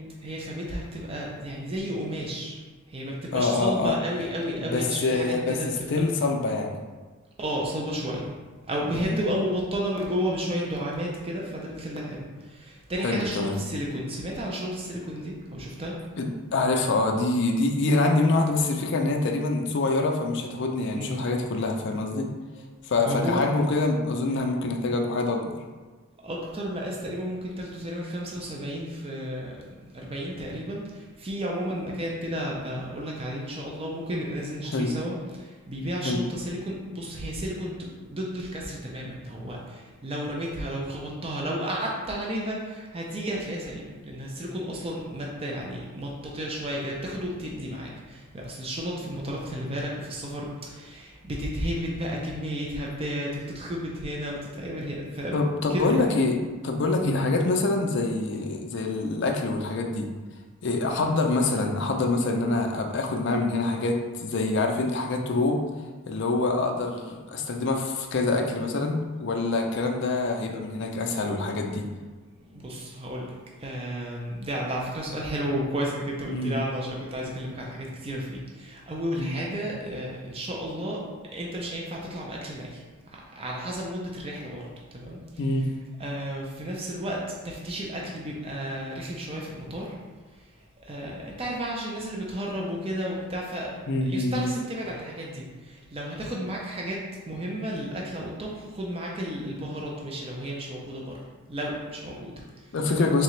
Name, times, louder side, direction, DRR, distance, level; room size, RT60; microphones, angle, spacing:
voice 1, 0.2-2.6 2.9-5.7 7.4-8.3 8.7-16.0 20.9-21.2 23.0-23.5 26.2-29.7 29.9-55.4 55.7-56.0 57.0-57.3 61.0-61.2 72.5-73.3 73.6-81.0 81.3-82.8 83.1-85.2 86.0-90.0 90.3-90.5 90.8-103.1, equal, 25° right, -3 dB, 0.5 m, -32 dB
voice 2, 3.3-4.0 4.6-5.6 5.9-6.8 8.9-9.2 13.0-13.6 16.2-22.3 22.8-25.5 34.7-34.9 36.0-36.2 55.3-56.4 56.6-60.1 60.6-65.6 66.1-71.9 76.3-76.6 79.2-79.4 85.4-85.7 93.9-94.5 102.7-103.2, left 3 dB, 55° left, 3 dB, 0.4 m, -25 dB
3.7 x 3.2 x 3.1 m, 1.4 s
head